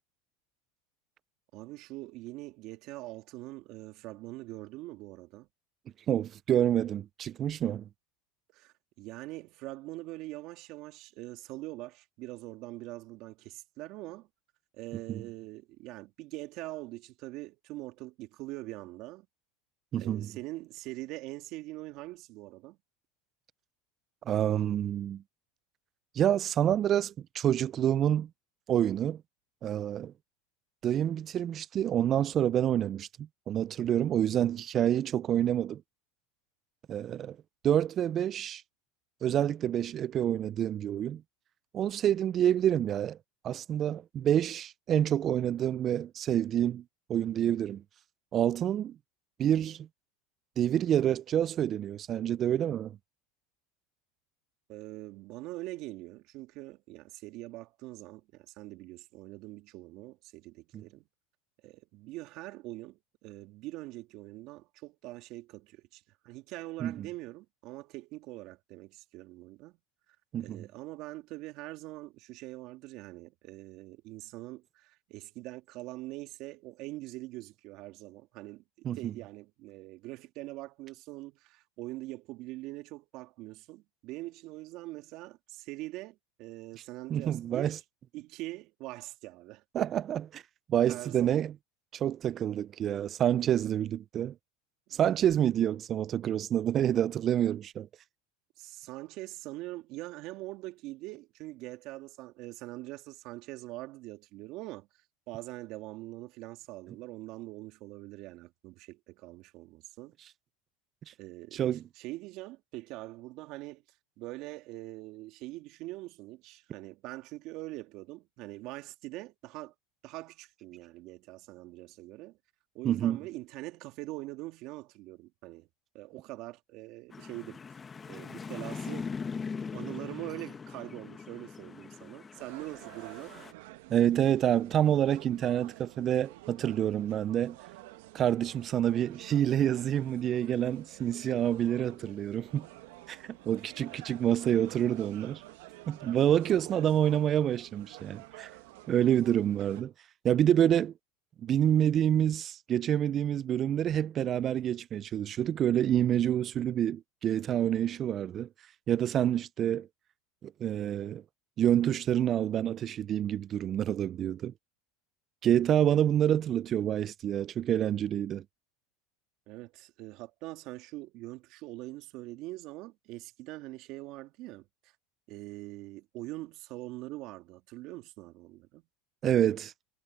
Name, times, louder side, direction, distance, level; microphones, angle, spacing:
voice 1, 1.5-5.5 8.5-14.3 14.8-19.3 20.0-22.8 54.7-61.0 61.6-69.8 70.4-87.8 88.1-89.6 90.9-91.4 94.9-95.3 98.6-104.9 105.3-110.2 111.2-113.8 114.2-119.7 120.0-122.4 122.7-125.7 125.9-127.6 128.1-129.2 129.7-133.4 146.4-146.8 165.9-166.1 169.5-174.9 175.3-178.8, right 19 dB, 60° right, 2.3 m, -43 dB
voice 2, 6.1-7.9 15.1-15.2 19.9-20.3 24.3-25.2 26.2-28.3 28.7-29.2 29.6-30.1 30.8-35.8 36.9-37.4 37.6-38.6 39.2-41.2 41.7-43.2 43.4-46.8 47.1-47.8 48.3-49.0 49.4-49.9 50.6-52.9 60.7-60.8 66.8-67.1 70.3-70.6 78.8-79.1 87.1-87.7 89.7-90.4 90.7-91.5 91.9-94.3 94.9-97.9 111.5-111.8 122.8-123.2 133.9-137.6 138.1-142.7 143.1-143.2 143.5-145.4 145.9-148.5 148.9-149.9 150.2-150.9 151.4-158.5 158.9-159.9 160.4-161.2 161.6-164.5 165.4-168.4 179.2-179.7, right 10 dB, 40° right, 0.5 m, -27 dB
sound 1, 127.1-133.5, left 5 dB, 25° left, 1.4 m, -41 dB
sound 2, 132.4-149.8, right 19 dB, 75° right, 1.1 m, -50 dB
hypercardioid pair, 95°, 0 cm